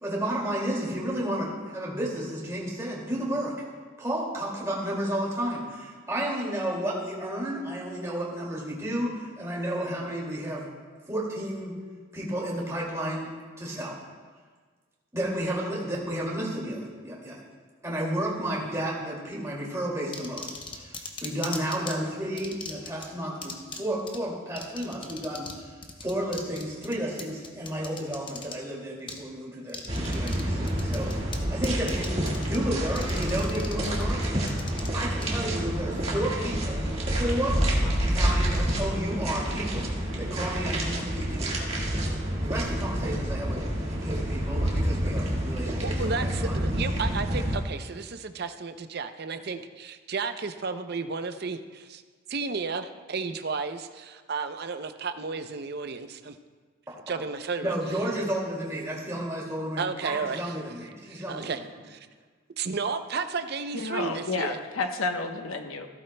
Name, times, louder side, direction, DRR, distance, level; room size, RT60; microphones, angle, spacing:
voice 1, 0.0-3.6 4.0-10.7 11.1-11.7 12.1-13.3 13.6-14.0 15.1-17.4 17.8-25.7 26.0-34.5 34.9-36.8 37.2-39.9 40.2-41.6 42.4-43.6 43.8-46.6 56.9-57.0 57.6-61.6, right 1 dB, 15° right, -4 dB, 2.2 m, -32 dB
sound 1, 20.1-21.9 22.4-23.1 23.4-23.8 24.1-24.2 24.6-25.6 25.8-28.5 29.1-29.2 29.7-30.4 30.7-31.4 31.6-32.6 32.9-35.3, left 4 dB, 25° left, 0.9 m, -38 dB
sound 2, 29.9-47.6, equal, 30° right, 1.7 m, -28 dB
voice 2, 45.6-52.0 52.3-56.4 57.1-57.7 59.8-60.5 61.1-62.1 62.6-64.6, right 4 dB, 50° right, 9 dB, 0.5 m, -33 dB
voice 3, 63.7-65.9, left 3 dB, 80° left, 5 dB, 0.9 m, -30 dB
15.0 x 13.0 x 2.2 m, 1.5 s
head